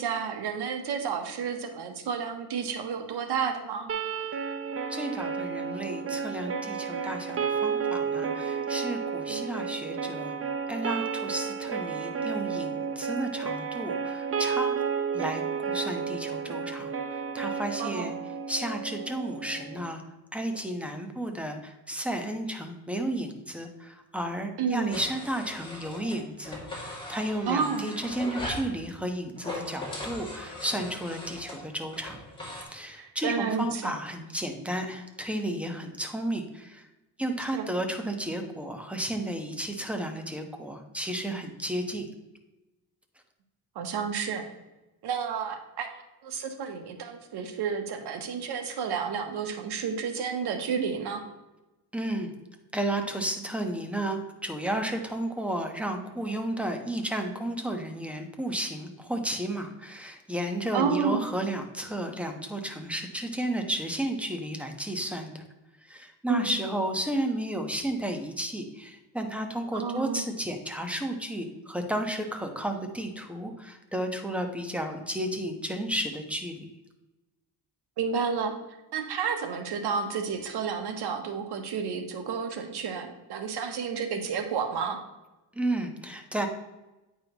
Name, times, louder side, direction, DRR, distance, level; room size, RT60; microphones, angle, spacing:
voice 1, 0.0-3.9 9.2-9.4 17.8-18.1 24.6-25.0 27.5-27.9 33.0-33.9 37.5-37.6 43.7-44.4 45.0-45.9 46.2-51.2 60.7-61.3 66.3-66.5 69.7-70.2 78.0-78.5 78.9-85.0, right 6 dB, 75° right, 6 dB, 1.1 m, -31 dB
sound 1, 3.9-19.9, right 6 dB, 35° right, 0.6 m, -32 dB
voice 2, 4.9-10.3 10.7-14.7 15.1-18.1 18.5-20.0 20.3-32.2 32.7-36.9 37.2-42.0 51.9-52.3 52.7-65.4 65.8-76.6 85.5-86.5, right 1 dB, 5° right, 4 dB, 1.1 m, -33 dB
sound 2, 24.9-26.2 26.4-28.7 29.4-32.6, left 1 dB, 10° left, 2.5 m, -39 dB
8.8 x 5.4 x 3.0 m, 1.0 s
cardioid pair, 85°, 40 cm